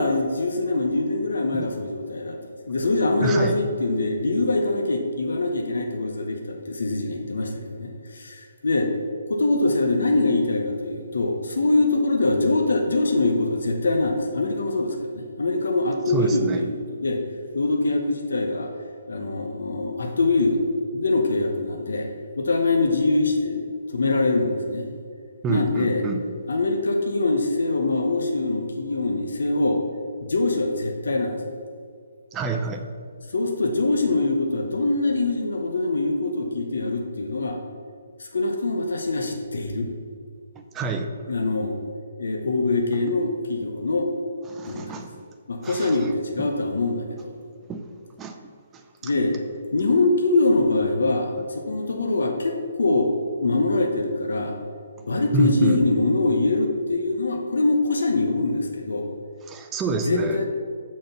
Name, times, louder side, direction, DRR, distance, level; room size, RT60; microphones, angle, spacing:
voice 1, 0.0-2.4 2.7-8.9 9.3-17.2 17.5-18.7 19.1-20.6 20.9-22.1 22.3-23.6 23.9-24.9 25.5-26.1 26.5-29.8 30.2-31.4 33.3-37.6 38.2-39.9 41.3-41.8 42.2-44.1 44.6-44.9 45.5-47.4 49.0-49.4 49.7-53.1 53.4-54.5 55.1-59.1 60.0-60.4, left 2 dB, 65° left, 2 dB, 0.8 m, -23 dB
voice 2, 3.2-3.6 16.1-16.6 25.4-26.2 32.3-32.8 40.7-41.1 44.5-45.1 45.6-46.0 46.4-46.5 47.7-47.8 48.2-48.4 55.3-55.8 59.5-60.4, right 3 dB, 15° right, 5 dB, 0.6 m, -27 dB
6.3 x 4.2 x 5.8 m, 2.1 s
figure-of-eight pair, 135°, 0 cm